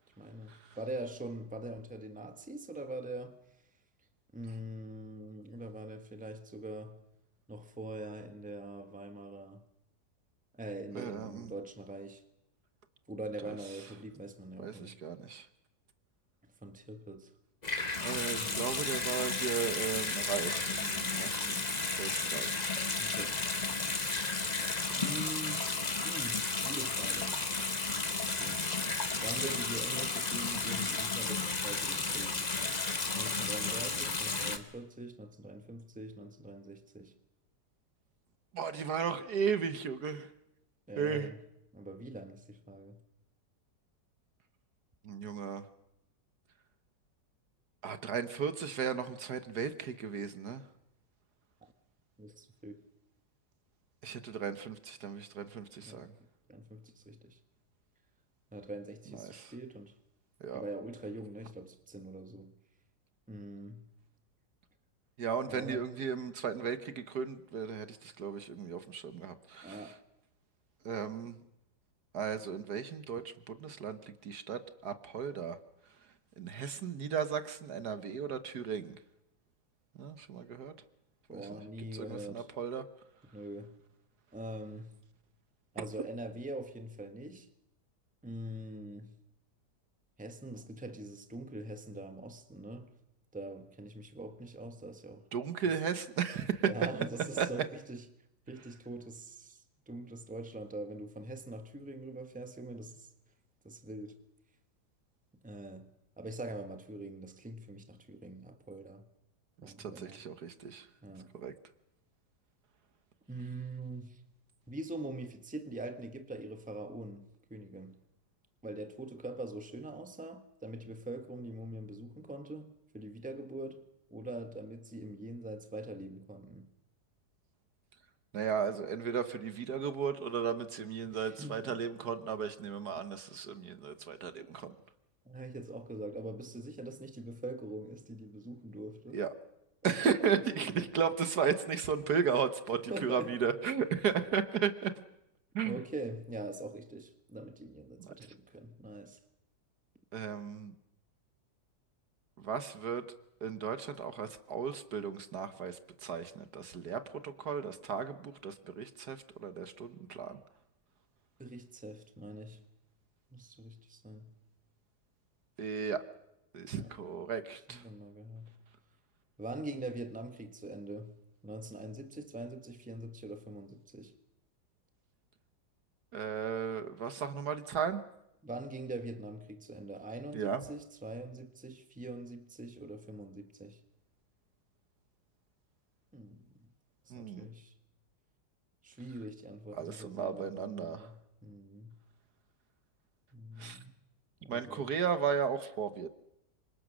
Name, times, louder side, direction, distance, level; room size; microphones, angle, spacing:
voice 1, 0.2-3.4 4.3-7.0 7.5-9.6 10.5-12.2 13.1-15.0 16.6-17.3 18.4-18.7 23.0-23.4 25.0-25.7 26.0-27.4 28.4-28.7 29.2-32.5 33.1-37.1 40.9-41.4 41.7-43.0 52.2-52.8 55.8-56.1 56.5-57.4 58.5-60.0 60.5-62.5 63.3-63.9 65.5-65.8 69.6-70.0 81.3-82.5 83.2-83.8 84.3-85.0 85.7-87.5 88.2-89.2 90.2-92.9 93.3-95.3 95.6-95.7 96.6-98.0 98.5-103.1 103.6-104.2 105.4-105.9 106.2-109.1 109.6-110.2 111.0-111.3 113.3-114.2 114.7-118.0 118.6-126.7 131.1-131.8 135.2-139.2 139.8-140.1 140.6-140.9 142.9-143.4 144.1-144.2 145.6-149.2 161.4-162.6 163.3-164.3 166.7-167.0 167.7-168.5 169.4-174.1 178.4-183.8 186.1-186.5 187.1-187.7 188.8-192.0 193.3-194.0 194.4-194.9, right 1 dB, 5° right, 1.2 m, -44 dB
voice 2, 10.9-11.5 14.6-15.5 18.0-21.6 22.0-22.6 24.8-25.1 28.8-28.9 29.4-29.6 38.5-40.3 41.0-41.3 45.0-45.7 47.8-50.6 54.0-56.1 59.1-59.5 60.4-60.6 65.2-69.9 70.8-71.4 72.1-75.6 76.4-79.0 80.0-80.7 81.3-81.6 81.9-82.8 85.8-85.9 95.3-96.7 97.4-97.5 109.6-110.9 111.3-111.5 128.3-134.7 139.1-139.3 139.8-144.9 145.5-145.8 148.0-148.1 150.1-150.7 152.4-153.0 153.4-160.4 165.6-166.0 166.5-167.8 176.1-178.0 180.3-180.6 187.1-187.5 189.8-191.1 193.6-193.8 194.5-196.1, right 7 dB, 65° right, 1.6 m, -35 dB
Water tap faucet / Sink (filling or washing) / Bathtub (filling or washing), 17.6-34.6, left 3 dB, 25° left, 1.4 m, -33 dB
26.5 x 25.0 x 6.3 m
omnidirectional pair, 1.9 m